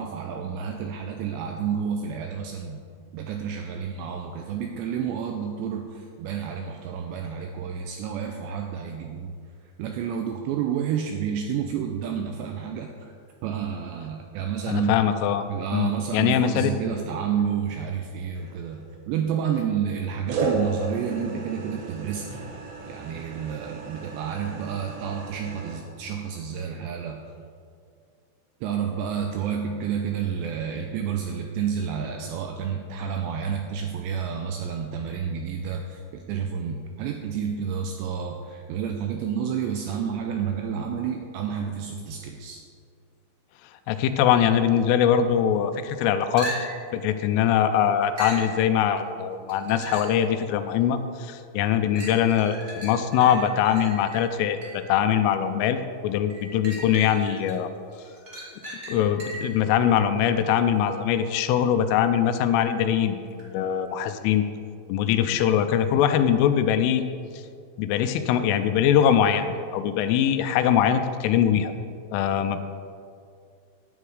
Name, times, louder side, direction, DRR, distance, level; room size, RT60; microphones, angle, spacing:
voice 1, 0.0-2.8 3.1-9.3 9.8-13.1 13.4-15.1 15.5-22.3 22.9-27.3 28.6-42.6, right 7 dB, 90° right, 4 dB, 2.5 m, -30 dB
voice 2, 14.7-15.5 15.7-16.7 43.9-46.5 46.9-57.7 58.9-64.4 64.9-67.0 67.8-71.7 72.1-72.6, left 9 dB, 90° left, 8 dB, 3.2 m, -22 dB
Industrial motor on of, 18.3-19.0 20.3-25.8, right 3 dB, 65° right, 2.6 m, -34 dB
sound 1, 46.4-46.9 48.2-48.5 49.5-50.2 50.8-50.9 51.9-54.9 56.3-57.5 57.9-59.6 63.4-63.5, equal, 45° right, 0.8 m, -38 dB
11.5 x 9.4 x 4.9 m, 2.3 s
omnidirectional pair, 5.6 m